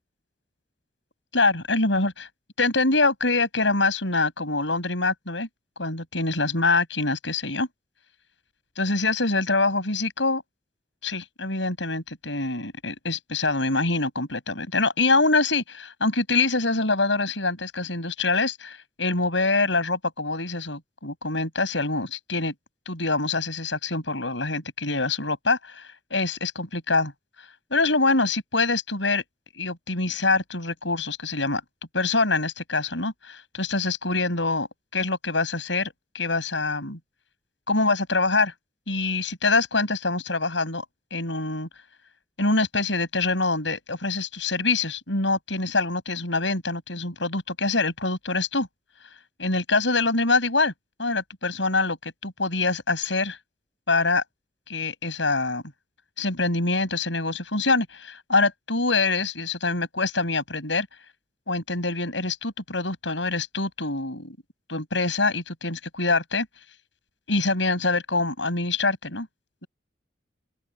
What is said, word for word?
Claro, es lo mejor. Te entendía o creía que era más una como laundromat, ¿no ve? Cuando tienes las máquinas, qué sé yo. Entonces, si haces el trabajo físico, sí, evidentemente te e- es pesado, me imagino completamente, ¿no? Y aún así, aunque utilices esas lavadoras gigantescas industriales, el mover la ropa, como dices o como comentas, si algún, si tiene, tú digamos, haces esa acción por lo- la gente que lleva su ropa, es, es complicado. Pero es lo bueno, si puedes tú ver y optimizar tus recursos, que se llama tu persona en este caso, ¿no? Tú estás descubriendo qué es lo que vas a hacer, qué vas a cómo vas a trabajar. Y si te das cuenta, estamos trabajando en un, en una especie de terreno donde ofreces tus servicios. No tienes algo, no tienes una venta, no tienes un producto que hacer. El producto eres tú. En el caso de Laundromat, igual, ¿no? Era tu persona lo que tú podías hacer para que esa, ese emprendimiento, ese negocio funcione. Ahora tú eres, y eso también me cuesta a mí aprender o entender bien, eres tú tu producto, ¿no? Eres tú tu, tu empresa y tú tienes que cuidarte y también saber cómo administrarte, ¿no?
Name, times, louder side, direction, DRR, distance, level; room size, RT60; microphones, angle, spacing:
voice 1, 1.3-2.3 2.6-5.5 5.8-7.7 8.8-10.4 11.0-22.5 22.9-27.1 27.7-29.2 29.6-31.6 31.9-34.7 34.9-37.0 37.7-38.5 38.9-40.9 41.1-41.7 42.4-48.7 49.4-50.7 51.0-53.4 53.9-54.2 54.7-55.6 56.2-60.9 61.5-64.4 64.7-66.5 67.3-69.3, left 3 dB, 75° left, 7.0 m, -25 dB
open air
head